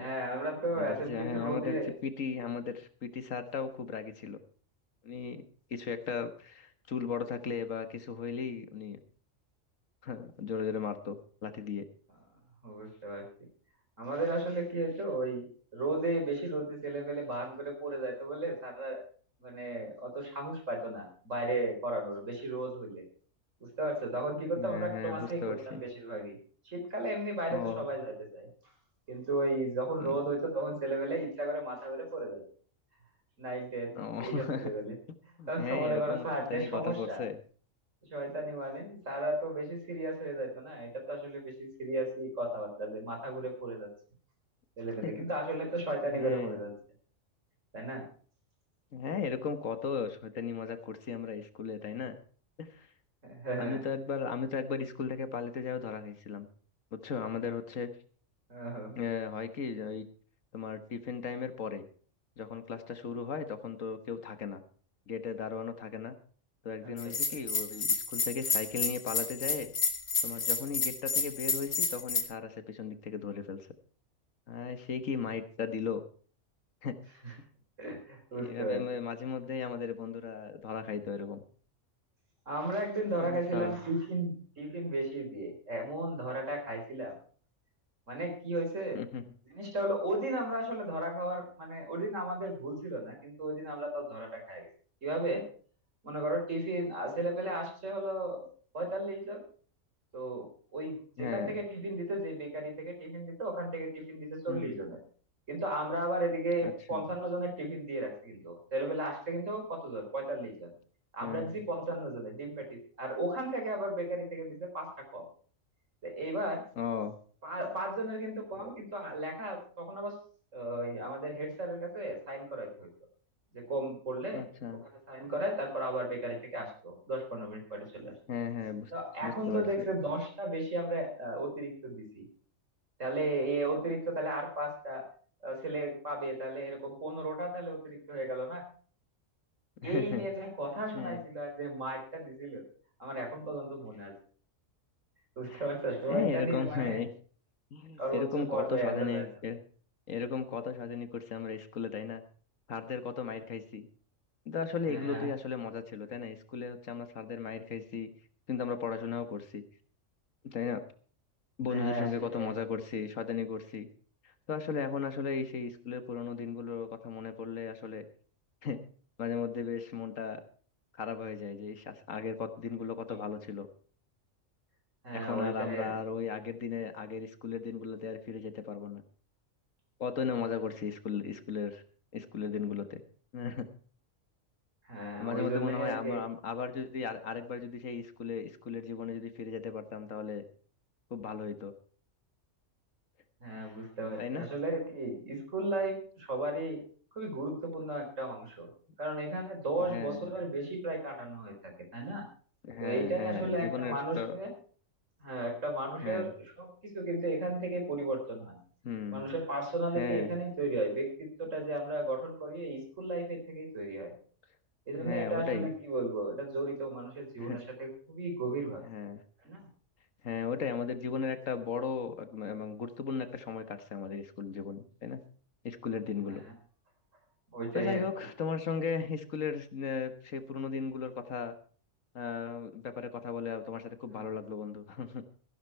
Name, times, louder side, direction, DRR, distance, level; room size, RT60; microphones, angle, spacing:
voice 1, 0.0-1.9 12.6-13.3 14.0-15.5 15.7-19.0 19.4-23.0 23.6-26.4 26.6-28.5 29.1-32.4 33.4-35.0 35.5-37.2 38.1-43.9 44.8-46.7 47.7-48.1 53.2-53.8 58.5-59.0 66.8-67.1 77.2-77.3 77.8-78.8 82.5-87.2 88.1-89.0 89.5-94.7 95.0-95.4 96.0-98.5 98.7-99.4 100.1-105.0 105.5-110.7 111.1-115.2 116.0-116.7 117.4-120.2 120.5-122.9 123.5-124.4 124.8-128.1 128.9-132.3 133.0-135.1 135.4-138.6 139.8-142.6 143.0-144.1 145.4-147.0 148.0-149.2 154.9-155.3 161.6-162.5 175.0-175.9 184.9-186.2 193.4-196.8 197.1-198.7 199.0-202.3 202.8-204.5 205.2-208.6 209.1-214.1 214.9-218.8 219.4-219.7 226.3-226.5 227.5-228.0 234.1-234.2, right 1 dB, 70° right, 4 dB, 4.4 m, -35 dB
voice 2, 0.7-1.8 2.0-4.4 5.0-5.4 5.7-9.0 10.0-11.9 24.6-25.8 27.5-27.9 30.0-30.2 34.0-34.7 35.4-37.4 45.0-45.3 46.1-46.6 48.9-52.2 52.6-52.9 53.6-56.5 56.9-57.9 59.0-60.1 60.5-61.9 62.4-64.6 65.1-66.1 66.6-69.7 70.2-73.7 74.5-76.0 76.8-77.0 77.4-77.5 78.4-81.4 83.2-83.8 88.9-89.2 101.2-101.6 104.5-104.7 106.6-107.1 111.2-111.5 116.8-117.1 124.3-124.8 128.3-128.9 129.2-129.8 139.8-140.3 140.9-141.2 145.4-145.7 146.1-147.1 147.7-149.6 150.1-152.2 152.7-153.9 154.4-158.1 158.5-159.6 160.4-160.8 161.6-163.9 164.2-168.0 168.6-168.8 169.2-170.4 171.0-173.7 175.1-179.0 180.0-181.8 182.1-183.0 183.3-183.7 185.2-190.4 191.1-191.7 193.5-193.7 194.2-194.5 199.9-200.3 202.6-204.4 206.0-206.3 208.8-209.3 209.9-210.3 214.9-215.7 217.4-217.6 218.8-219.2 220.2-225.2 225.6-226.4 227.7-231.5 232.1-235.2, left 6 dB, 80° left, 9 dB, 1.7 m, -36 dB
Bell, 67.0-72.2, left 4 dB, 60° left, 1.9 m, -30 dB
14.5 x 12.0 x 4.5 m, 0.44 s
omnidirectional pair, 1.3 m